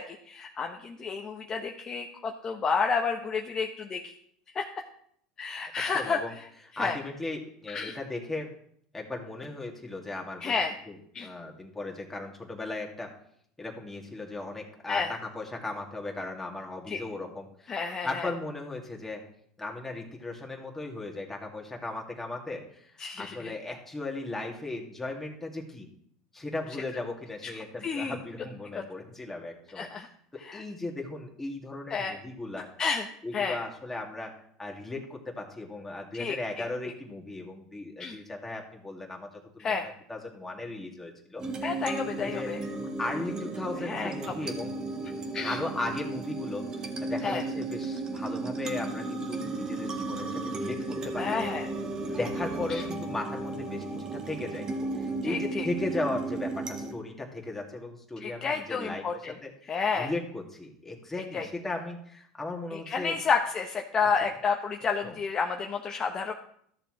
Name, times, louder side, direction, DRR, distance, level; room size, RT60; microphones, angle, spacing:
voice 1, 0.0-4.1 4.5-4.6 5.4-6.2 6.7-7.0 7.7-7.9 10.4-10.7 11.1-11.3 14.9-15.1 16.9-17.0 17.7-18.3 23.0-23.3 27.4-27.5 27.8-28.1 28.7-28.8 29.8-30.1 30.5-30.6 31.9-32.2 32.8-33.0 33.3-33.6 36.1-36.4 38.0-38.2 39.6-39.9 41.6-42.6 43.8-44.1 45.3-45.6 47.2-47.4 51.2-51.7 52.1-52.2 52.7-52.8 55.2-55.6 58.2-59.3 59.7-60.1 61.3-61.4 62.7-66.3, left 5 dB, 30° left, 3 dB, 0.9 m, -30 dB
voice 2, 5.9-6.3 6.8-8.5 8.9-10.6 10.9-11.0 11.2-13.1 13.6-19.2 19.6-25.9 26.3-32.7 33.2-34.3 34.6-39.3 39.5-41.4 42.2-42.5 43.0-44.7 45.4-51.6 52.2-53.8 54.1-54.7 54.9-59.5 59.9-63.3 64.0-64.1 65.0-65.1, left 2 dB, 10° left, 0 dB, 2.2 m, -37 dB
Gated Kalimbas, 41.4-56.9, right 2 dB, 35° right, 1.5 m, -34 dB
13.5 x 6.7 x 3.2 m, 0.66 s
hypercardioid pair, 85°, 2 cm